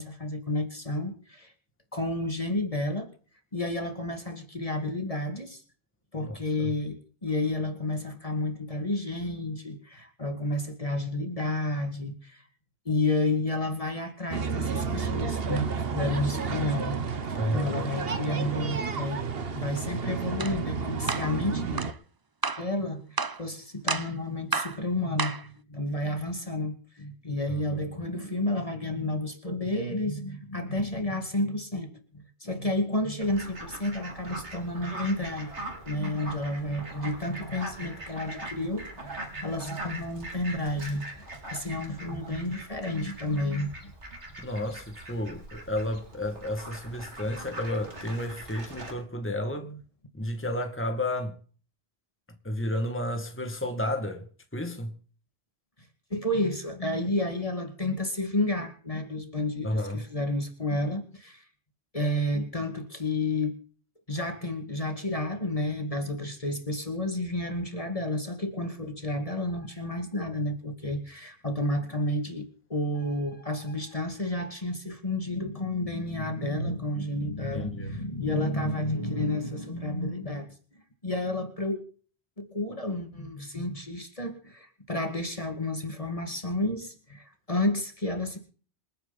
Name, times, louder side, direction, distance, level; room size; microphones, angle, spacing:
voice 1, 0.0-1.5 1.9-3.1 3.5-5.6 6.1-12.5 12.9-17.0 17.3-19.2 19.5-21.8 22.6-41.3 41.5-43.7 49.5-49.8 56.1-61.4 61.9-63.6 64.1-80.5 81.0-81.8 82.4-88.4, left 1 dB, 30° left, 2.3 m, -31 dB
voice 2, 6.2-6.7 17.3-17.8 27.5-27.6 44.4-49.7 50.1-51.4 52.4-54.3 54.5-54.9 59.6-60.0 77.5-77.9, left 1 dB, 10° left, 2.1 m, -32 dB
sound 1, 14.3-21.9, right 5 dB, 60° right, 1.4 m, -31 dB
sound 2, 20.4-20.6 21.1-21.3 21.8-21.9 22.4-22.7 23.2-23.4 23.9-24.1 24.5-24.8 25.2-25.5, right 4 dB, 25° right, 0.5 m, -30 dB
Fowl, 33.2-48.9, right 1 dB, 85° right, 4.4 m, -42 dB
27.5 x 9.3 x 4.2 m
omnidirectional pair, 1.1 m